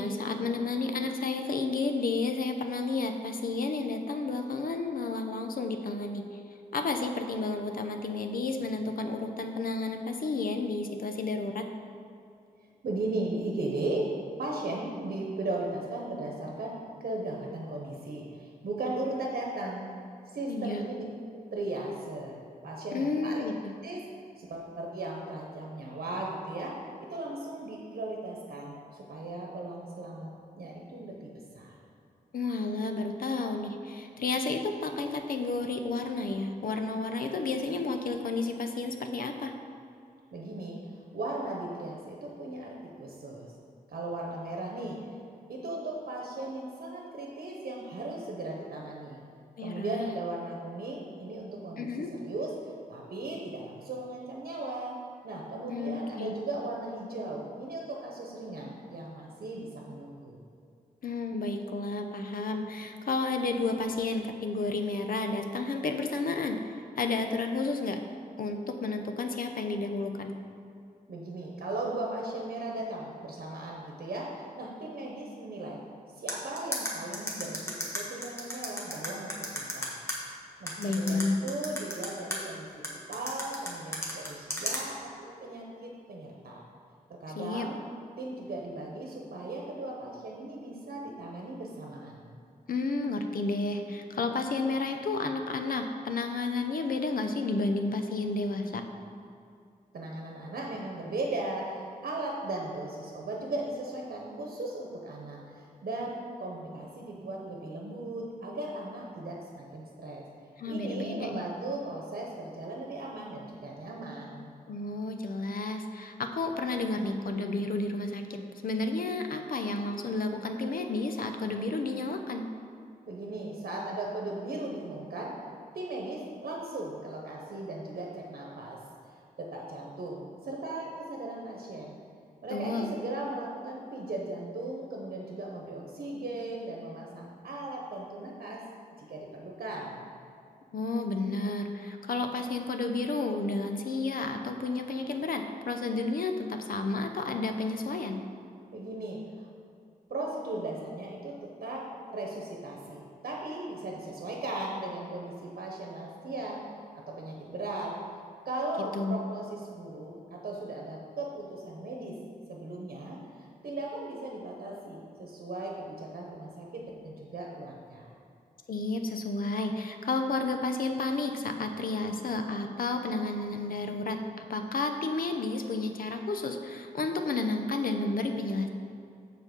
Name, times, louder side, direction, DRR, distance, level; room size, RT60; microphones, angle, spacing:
voice 1, 0.0-6.2 6.7-11.7 20.5-20.8 22.9-23.7 32.3-39.5 49.6-50.1 51.8-52.1 55.7-56.3 61.0-68.0 68.4-70.3 80.8-81.4 87.4-87.7 92.7-98.8 110.6-111.4 114.7-122.4 132.5-132.9 140.7-148.2 159.0-159.2 168.7-178.7, left 3 dB, 70° left, 6 dB, 0.7 m, -31 dB
voice 2, 12.8-14.1 14.4-16.7 17.0-19.9 20.3-21.0 21.3-23.5 23.8-24.0 24.4-28.8 29.1-30.3 30.6-31.3 31.5-31.7 40.3-43.5 43.9-45.2 45.5-49.2 49.6-54.9 55.2-60.4 71.1-75.8 76.2-77.6 77.9-79.9 80.6-86.6 87.2-87.8 88.2-92.3 99.9-110.2 110.7-114.5 123.1-125.3 125.7-128.8 129.1-132.0 132.4-138.6 139.0-140.1 148.7-149.5 150.1-156.6 156.9-162.2 162.5-168.1, right 2 dB, 80° right, -1 dB, 1.0 m, -37 dB
sound 1, 76.3-80.2 80.7-82.4 82.8-84.8, equal, 15° left, 1.2 m, -33 dB
7.2 x 4.2 x 6.7 m, 2.5 s
wide cardioid pair, 140°, 15 cm